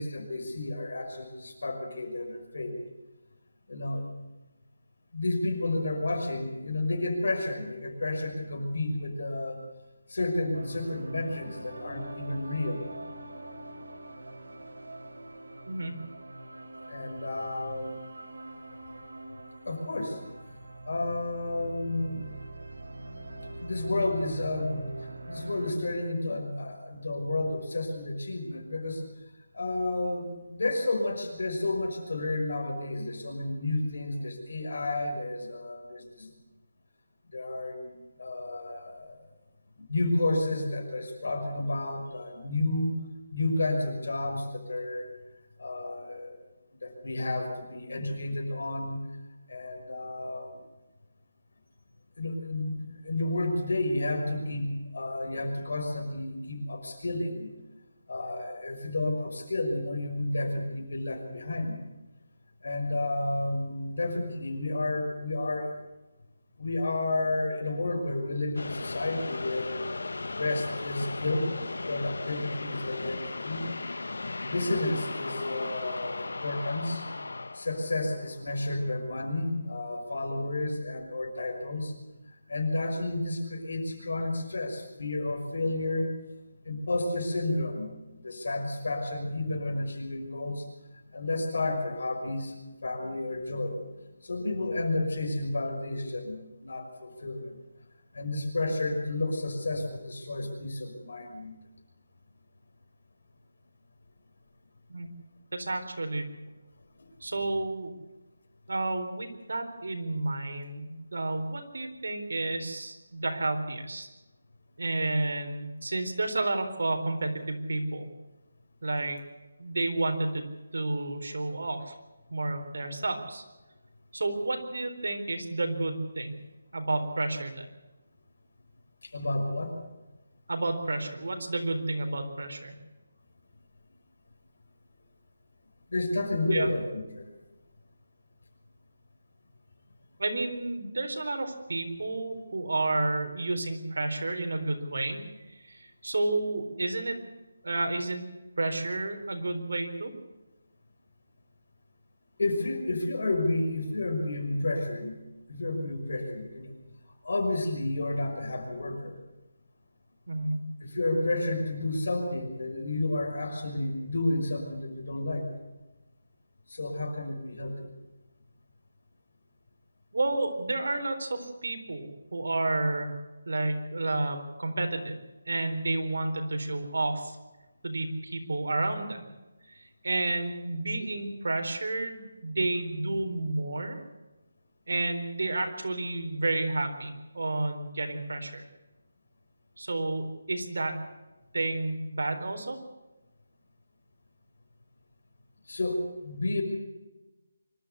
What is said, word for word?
that they see are actually just fabricated or fake. You know, these people that are watching, you know, they get pressured. They get pressured to compete with uh, certain certain metrics that aren't even real. Mhm. And um, of course, um, this world is um, this world is turning into a, uh, into a world obsessed with achievement because um, there's so much there's so much to learn nowadays. There's so many new things. There's A I. There's uh, there's this there are uh, new courses that are sprouting about uh, new new kinds of jobs that are uh, that we have to be educated on and. Uh, you know, in, in the world today, you have to keep, uh, you have to constantly keep upskilling. Uh, if you don't upskill, you know, you will definitely be left behind. And um, definitely, we are, we are, we are in a world where we live in a society where rest is skill, productivity is identity, business is uh, importance. Success is measured by money, uh, followers, and or titles. And actually, this creates chronic stress, fear of failure, imposter syndrome, dissatisfaction even when achieving goals, and less time for hobbies, family, or joy. So people end up chasing validation, not fulfillment. And this pressure to look successful destroys peace of mind. Mhm. That's actually so. Uh, with that in mind, uh, what do you think is the healthiest? And since there's a lot of uh, competitive people, like they wanted to, to show off more of themselves. So, what do you think is the good thing about pressure then? About what? About pressure, what's the good thing about pressure? There's nothing good Yeah, about it. I mean, there's a lot of people who are using pressure in a good way. So, isn't it? Uh, isn't pressure a good way too? If you if you are being if you are being pressured, if you are being pressured, obviously you are not a happy worker. Mhm. If you are pressured to do something, then you are actually doing something that you don't like. So how can it be healthy? Well, there are lots of people who are like uh, competitive and they wanted to show off to the people around them. And being pressured, they do more and they're actually very happy on getting pressured. So, is that thing bad also? So be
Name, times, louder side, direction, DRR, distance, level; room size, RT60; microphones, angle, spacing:
voice 1, 0.0-2.7 3.7-4.1 5.1-9.6 10.1-12.8 16.9-18.0 19.7-20.2 20.8-22.3 23.6-24.8 25.3-29.0 29.5-36.3 37.3-37.9 38.2-39.2 39.8-42.9 43.3-45.1 45.6-46.4 46.8-49.1 49.5-50.6 52.2-57.5 58.1-61.7 62.6-65.7 66.6-69.8 70.3-71.5 71.9-73.6 74.4-77.0 77.5-81.9 82.5-86.1 86.6-90.6 91.1-92.5 92.8-93.8 94.2-97.6 98.1-101.5 129.0-129.8 135.9-137.3 152.4-155.2 155.5-156.7 157.2-159.2 160.8-165.5 166.7-167.9 195.7-196.6, left 2 dB, 60° left, 4 dB, 5.9 m, -31 dB
sound 1, 10.5-25.7, right 2 dB, 90° right, 4.5 m, -43 dB
sound 2, 68.6-78.8, left 3 dB, 80° left, 1.1 m, -37 dB
voice 2, 105.5-106.3 107.2-107.9 108.7-114.1 114.8-118.1 118.8-119.2 119.6-121.9 122.3-123.4 124.1-126.3 126.7-127.7 130.5-132.7 136.5-136.7 140.2-145.2 145.5-147.2 147.6-148.2 148.6-150.1 160.3-160.6 170.1-173.1 173.5-175.2 175.5-177.4 177.8-179.2 179.7-184.0 184.9-188.6 189.8-191.0 191.5-192.8, right 2 dB, 70° right, 5 dB, 4.2 m, -31 dB
25.0 x 13.0 x 8.3 m, 1.1 s
hypercardioid pair, 175°, 0 cm